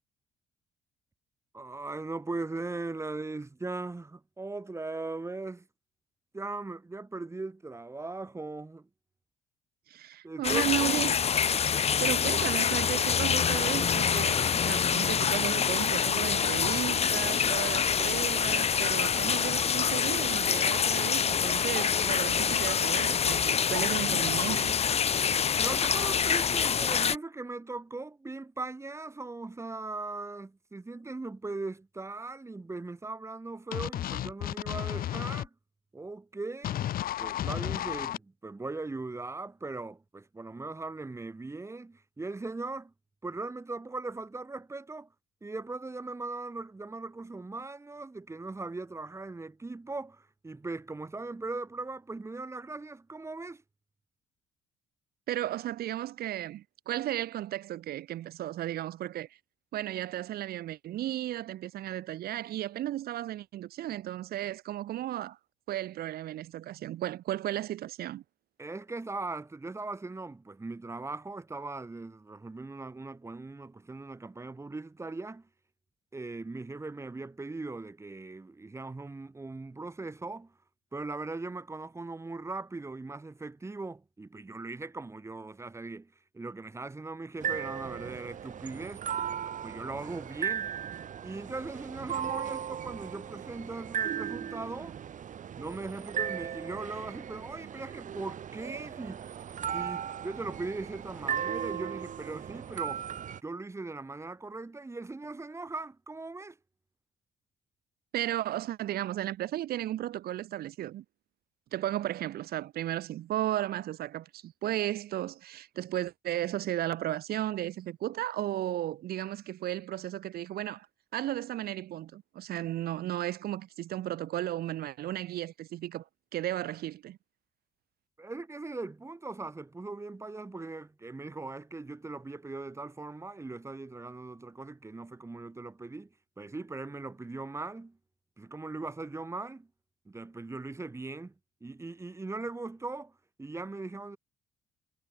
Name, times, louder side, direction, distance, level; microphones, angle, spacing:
voice 1, 1.5-5.7 6.3-8.9 10.2-11.0 12.0-12.2 25.6-35.5 35.9-36.9 37.2-42.9 43.2-45.1 45.4-53.6 68.6-75.5 76.1-80.5 80.9-89.0 89.4-90.7 91.2-95.0 95.6-99.3 99.7-103.1 103.4-106.6 128.2-136.1 136.4-138.0 138.4-139.7 140.0-141.3 141.6-143.1 143.4-144.2, right 3 dB, 15° right, 3.1 m, -39 dB
voice 2, 9.9-11.2 12.0-24.7 55.3-59.3 59.7-65.4 65.7-68.2 108.1-111.0 111.7-120.9 121.1-126.0 126.3-127.2, right 13 dB, 65° right, 1.9 m, -34 dB
sound 1, 10.4-27.2, left 7 dB, 35° left, 1.7 m, -26 dB
sound 2, 33.7-35.5 36.6-38.2, left 12 dB, 60° left, 1.5 m, -33 dB
sound 3, 87.4-103.4, right 9 dB, 50° right, 6.4 m, -37 dB
cardioid pair, 110°, 17 cm